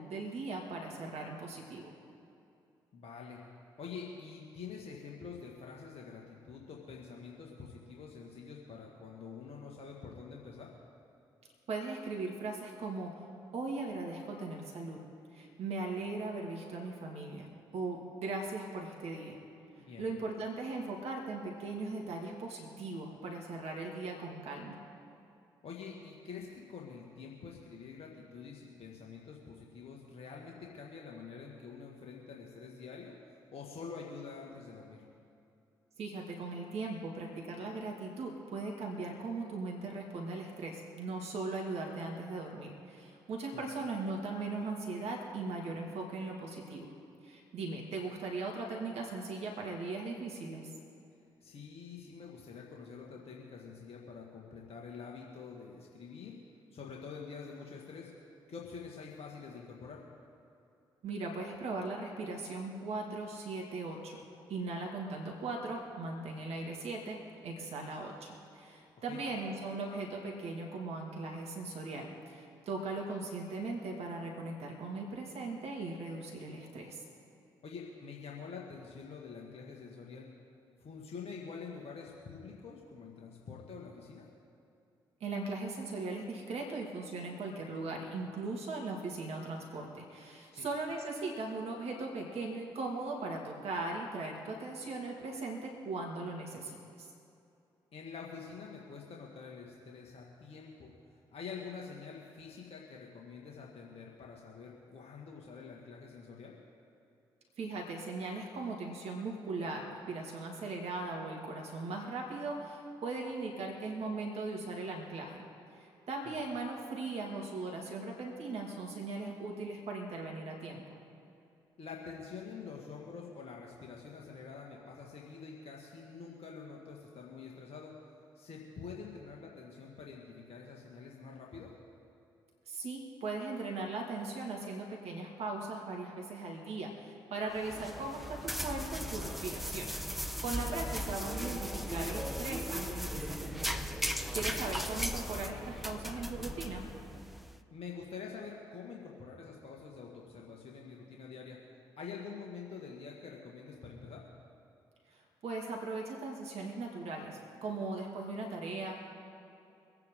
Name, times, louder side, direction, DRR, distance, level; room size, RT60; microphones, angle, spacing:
voice 1, 0.0-1.9 11.7-13.2 13.5-15.0 15.3-19.4 19.8-24.8 36.0-46.9 47.2-50.7 61.0-67.2 67.4-77.0 85.2-97.1 107.6-115.4 115.7-120.8 132.7-146.9 155.1-159.0, right 3 dB, 60° right, 0 dB, 2.4 m, -39 dB
voice 2, 2.9-3.4 3.8-10.7 19.8-20.1 25.6-33.1 33.5-35.0 43.5-43.7 51.4-56.4 56.7-58.1 58.5-60.0 69.1-69.2 77.6-80.3 80.8-84.2 90.5-90.7 97.9-100.9 101.3-106.5 116.2-116.4 121.8-127.9 128.4-131.7 144.5-144.6 147.7-151.6 152.0-154.2, left 5 dB, 55° left, -2 dB, 2.1 m, -46 dB
sound 1, 137.5-147.5, equal, ahead, 1.1 m, -37 dB
25.0 x 9.1 x 3.8 m, 2.6 s
hypercardioid pair, 40°, 12 cm